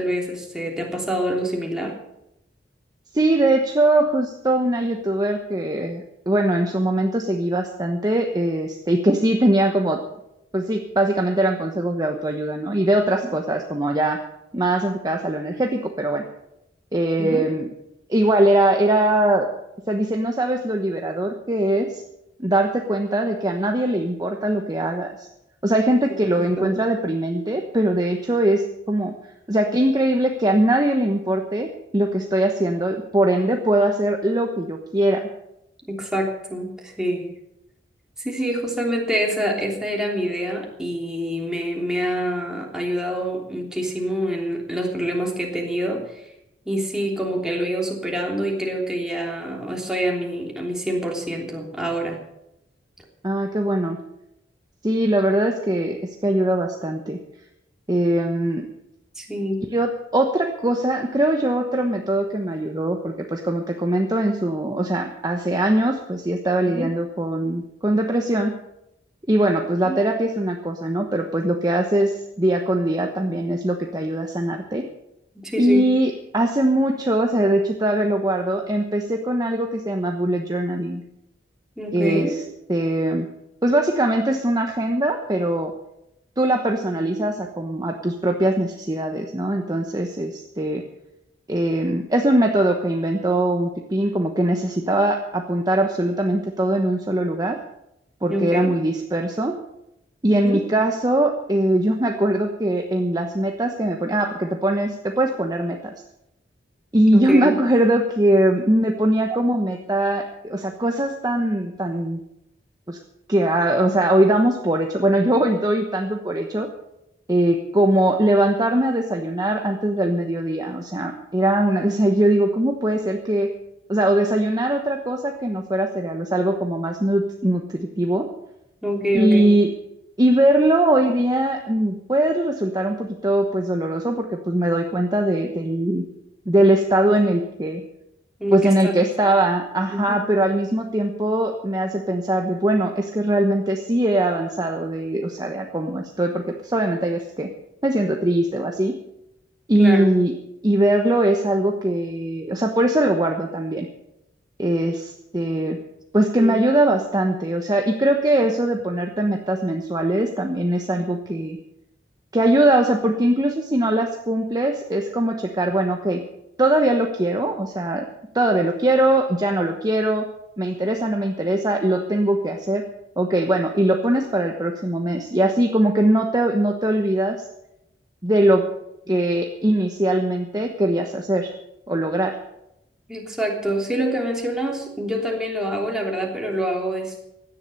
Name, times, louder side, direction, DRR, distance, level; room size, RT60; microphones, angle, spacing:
voice 1, 0.0-1.9 17.2-17.5 26.3-26.8 35.9-37.3 38.2-46.2 46.6-52.2 59.1-59.7 66.6-66.9 69.8-69.9 75.3-75.9 81.8-82.3 98.3-98.7 100.3-100.6 107.1-107.5 128.8-129.5 138.4-138.9 139.9-140.2 149.8-150.1 156.4-156.7 179.1-179.2 183.1-187.1, equal, 5° right, -1 dB, 3.2 m, -26 dB
voice 2, 3.1-10.0 10.5-14.2 14.5-16.2 16.9-17.7 18.1-19.5 19.9-21.9 22.4-25.3 25.6-29.1 29.5-35.2 53.2-54.0 54.8-57.2 57.9-58.6 59.7-68.5 69.3-74.9 75.6-81.0 81.9-82.3 82.7-83.3 83.6-85.7 86.4-90.8 91.5-97.6 98.2-99.5 100.2-105.9 106.9-112.2 112.9-113.0 113.3-116.7 117.3-123.5 123.9-128.3 129.1-129.7 130.2-136.0 136.5-137.8 138.5-147.5 147.8-149.0 149.7-150.3 150.6-153.9 154.6-155.8 156.1-161.6 162.3-166.2 166.6-168.1 168.3-170.3 170.6-172.8 173.2-177.4 178.2-178.7 179.1-181.5 181.9-182.4, right 1 dB, 20° right, 3 dB, 1.1 m, -21 dB
16.5 x 11.0 x 6.5 m, 0.84 s
head